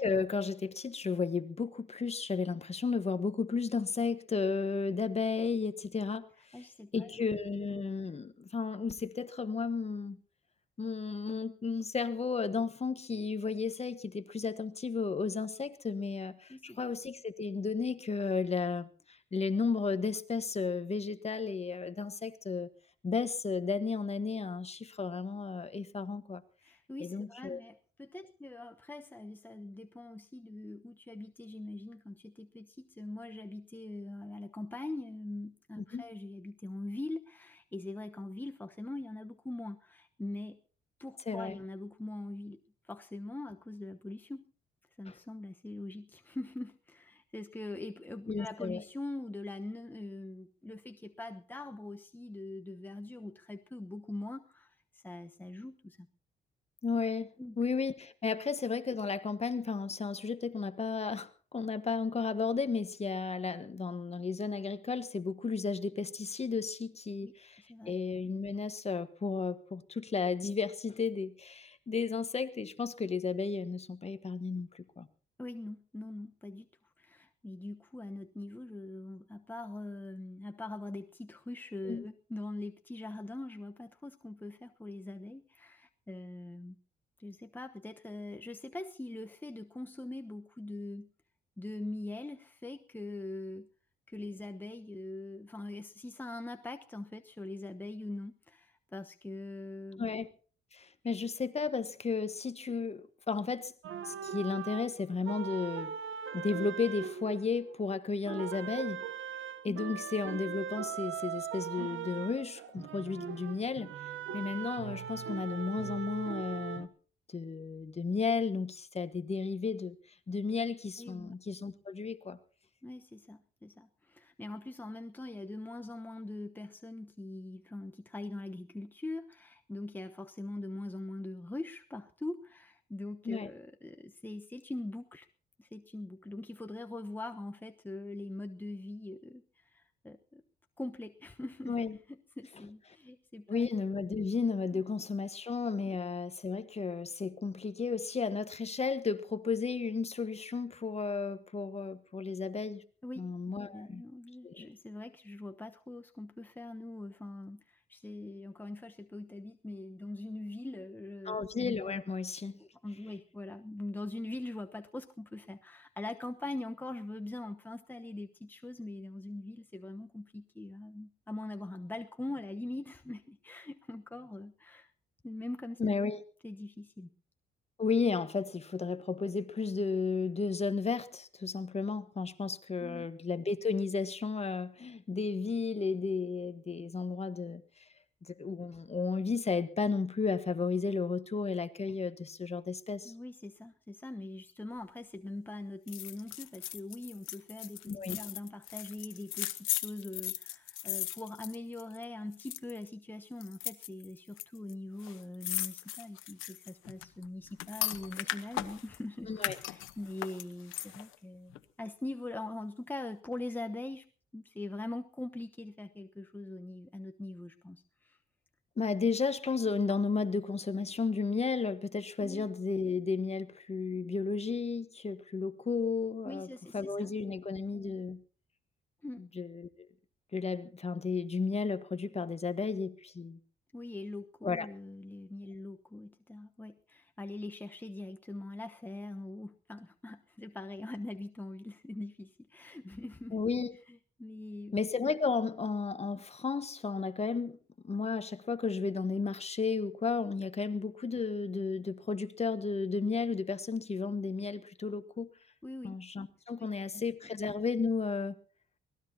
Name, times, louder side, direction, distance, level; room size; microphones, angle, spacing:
voice 1, 0.0-6.6 6.9-10.2 10.8-22.7 23.0-26.4 27.0-27.6 35.9-36.0 41.3-41.6 45.1-45.2 48.3-48.8 56.8-57.3 57.6-75.1 81.8-82.0 100.0-100.3 100.7-103.7 104.0-105.9 106.3-109.0 109.6-116.9 117.3-120.0 120.3-122.4 133.2-133.5 141.7-141.9 143.5-152.8 153.2-154.0 154.4-154.7 161.2-162.5 175.8-176.2 177.8-187.9 188.3-193.1 197.9-198.2 209.3-209.6 218.8-226.5 226.7-228.2 229.2-229.7 230.3-233.4 234.4-234.7 243.3-243.7 244.7-247.6 247.8-255.3 255.8-258.4, left 5 dB, 30° left, 1.3 m, -33 dB
voice 2, 6.5-7.2 16.5-16.9 26.6-40.6 41.0-42.6 42.9-44.4 45.0-56.1 57.4-57.6 67.2-67.9 75.4-76.7 77.0-86.8 87.2-91.1 91.6-93.7 94.1-100.1 109.6-109.8 121.0-121.3 122.8-135.3 135.6-140.4 140.8-141.8 142.1-143.7 144.7-144.8 145.9-146.0 153.0-153.2 153.6-161.5 162.6-174.9 175.2-175.8 176.4-177.1 182.8-183.1 193.0-209.3 209.6-214.1 214.3-218.2 222.2-222.5 226.2-227.3 227.7-228.0 229.0-229.2 233.7-243.4 243.9-244.7 255.6-256.0 256.6-256.7 256.9-257.1, left 2 dB, 10° left, 1.0 m, -43 dB
sound 1, 103.8-107.9 108.3-116.9, right 9 dB, 80° right, 1.0 m, -40 dB
Keys Schlüssel, 195.9-202.0 202.3-202.9 203.4-204.4 204.7-204.8 205.0-209.0 209.4-211.1 211.5-211.6, left 15 dB, 90° left, 1.0 m, -37 dB
24.0 x 18.0 x 2.8 m
cardioid pair, 90°, 20 cm